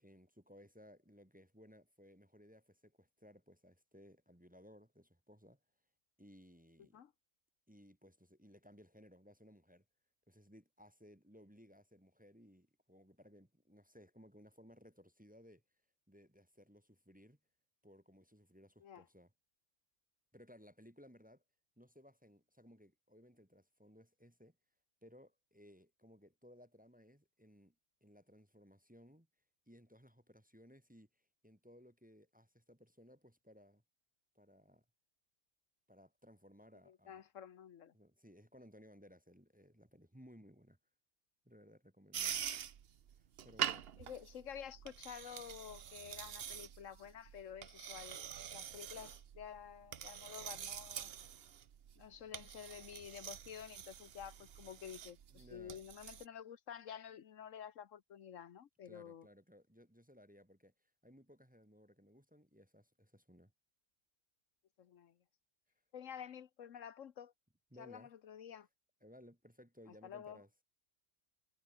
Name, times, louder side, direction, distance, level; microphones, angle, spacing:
voice 1, 0.0-5.6 6.2-7.0 7.7-9.8 10.3-15.6 16.1-17.4 17.8-19.3 20.3-21.4 21.8-24.6 25.0-27.7 28.0-29.3 29.7-33.8 34.3-34.8 35.9-37.2 37.9-40.8 41.4-42.5 43.2-43.9 55.3-55.8 58.8-60.7 61.0-63.5 67.7-68.1 69.0-70.5, equal, 5° right, 1.6 m, -61 dB
voice 2, 6.8-7.1 18.8-19.1 36.9-37.9 44.0-51.1 52.0-59.3 64.8-65.2 65.9-67.3 67.8-68.7 70.0-70.4, left 8 dB, 75° left, 1.3 m, -51 dB
sound 1, 42.1-56.2, right 9 dB, 55° right, 1.0 m, -45 dB
omnidirectional pair, 1.3 m